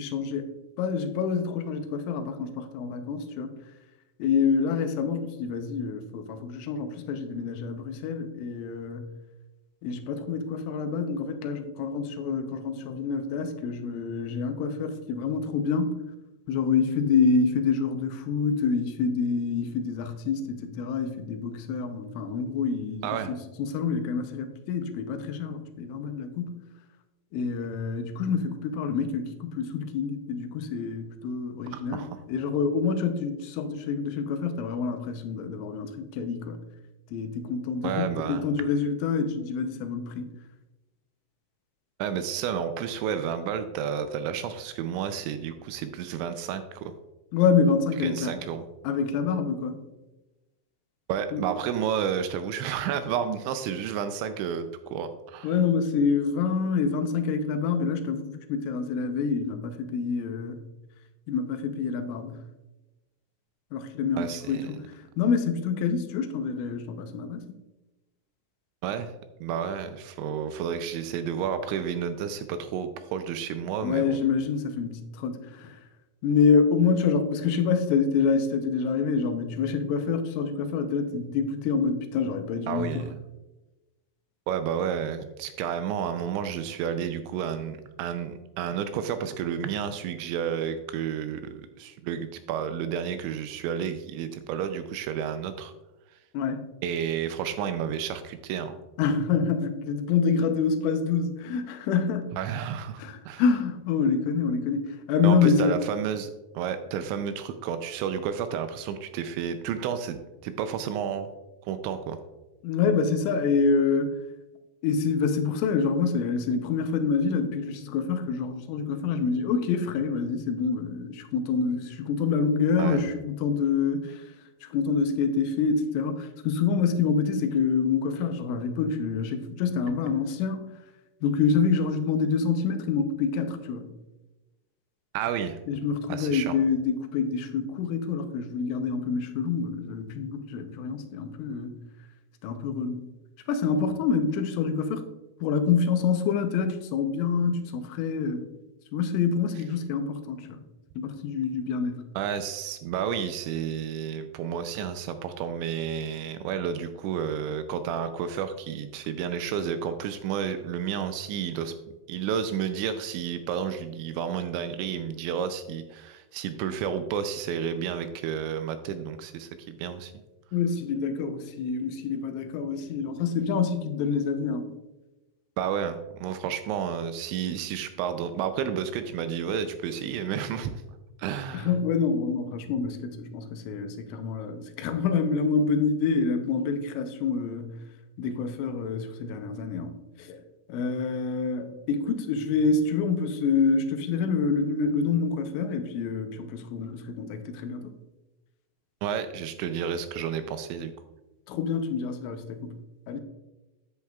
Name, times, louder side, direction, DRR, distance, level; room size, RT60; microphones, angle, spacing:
voice 1, 0.0-3.5 4.2-9.0 9.8-16.0 16.5-26.6 27.3-36.6 37.1-40.3 47.3-48.3 48.8-49.8 51.3-51.4 55.4-60.6 61.3-62.4 63.7-64.8 65.2-67.5 73.8-75.7 76.2-83.0 96.3-96.6 99.0-102.3 103.0-105.8 112.6-114.1 114.8-124.2 124.6-130.7 131.2-133.9 135.7-141.7 142.4-143.1 143.5-145.0 145.4-148.5 148.9-150.6 151.0-152.1 170.5-174.7 181.5-187.7 188.2-190.4 190.7-198.0 201.5-202.7 203.1-203.2, left 5 dB, 85° left, 7 dB, 3.2 m, -27 dB
voice 2, 23.0-23.3 31.7-32.1 37.8-38.4 42.0-46.8 48.0-48.6 51.1-55.5 64.2-64.7 68.8-69.1 69.4-74.2 82.7-83.2 84.5-91.4 91.8-95.7 96.8-98.8 102.3-103.4 105.2-111.3 111.7-112.2 122.8-123.0 135.1-135.6 136.1-136.6 152.2-161.7 162.1-170.1 175.6-180.8 181.2-181.7 199.0-200.9, right 8 dB, 85° right, 9 dB, 2.8 m, -31 dB
10.5 x 8.0 x 2.3 m, 1.0 s
omnidirectional pair, 5.5 m